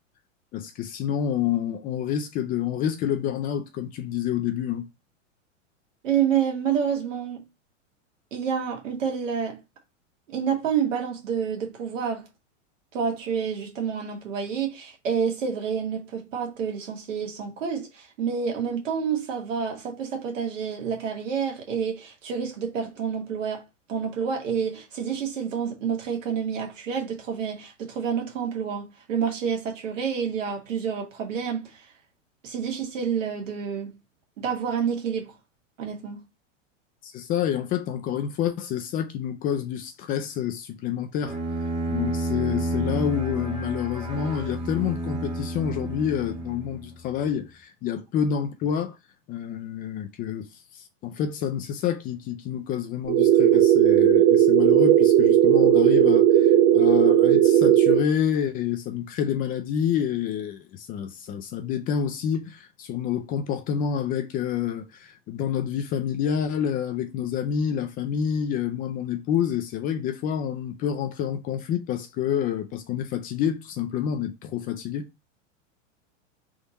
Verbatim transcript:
Parce que sinon, on, on risque de, on risque le burn-out, comme tu le disais au début, hein. Et mais malheureusement, il y a une telle, euh, il n'y a pas une balance de, de pouvoir. Toi, tu es justement un employé et c'est vrai, elle ne peut pas te licencier sans cause, mais en même temps, ça va, ça peut sabotager la carrière et tu risques de perdre ton emploi, ton emploi et c'est difficile dans notre économie actuelle de trouver, de trouver un autre emploi. Le marché est saturé, il y a plusieurs problèmes. C'est difficile de, d'avoir un équilibre, honnêtement. C'est ça, et en fait, encore une fois, c'est ça qui nous cause du stress euh, supplémentaire. Donc c'est c'est là où, euh, malheureusement, il y a tellement de compétition aujourd'hui euh, dans le monde du travail, il y a peu d'emplois, euh, que, en fait, ça, c'est ça qui, qui- qui nous cause vraiment du stress, et, et c'est malheureux, puisque justement, on arrive à, à- à être saturé, et ça nous crée des maladies, et, et ça, ça, ça déteint aussi sur nos comportements avec... euh, dans notre vie familiale, euh, avec nos amis, la famille, euh, moi, mon épouse. Et c'est vrai que des fois, on peut rentrer en conflit parce que, euh, parce qu'on est fatigué, tout simplement, on est trop fatigué.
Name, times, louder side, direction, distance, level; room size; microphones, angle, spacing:
voice 1, 0.5-4.8 37.0-41.4 41.9-49.0 49.3-50.5 50.7-75.1, left 8 dB, 25° left, 0.4 m, -28 dB
voice 2, 6.0-7.4 8.3-9.6 10.3-12.3 12.9-23.6 23.9-31.8 32.4-33.9 34.4-35.3 35.8-36.2, right 7 dB, 80° right, 1.5 m, -28 dB
Bowed string instrument, 41.2-47.0, right 1 dB, 15° right, 1.0 m, -30 dB
sound 1, 53.1-58.0, right 11 dB, 45° right, 0.6 m, -17 dB
3.6 x 2.7 x 4.0 m
hypercardioid pair, 110°, 38 cm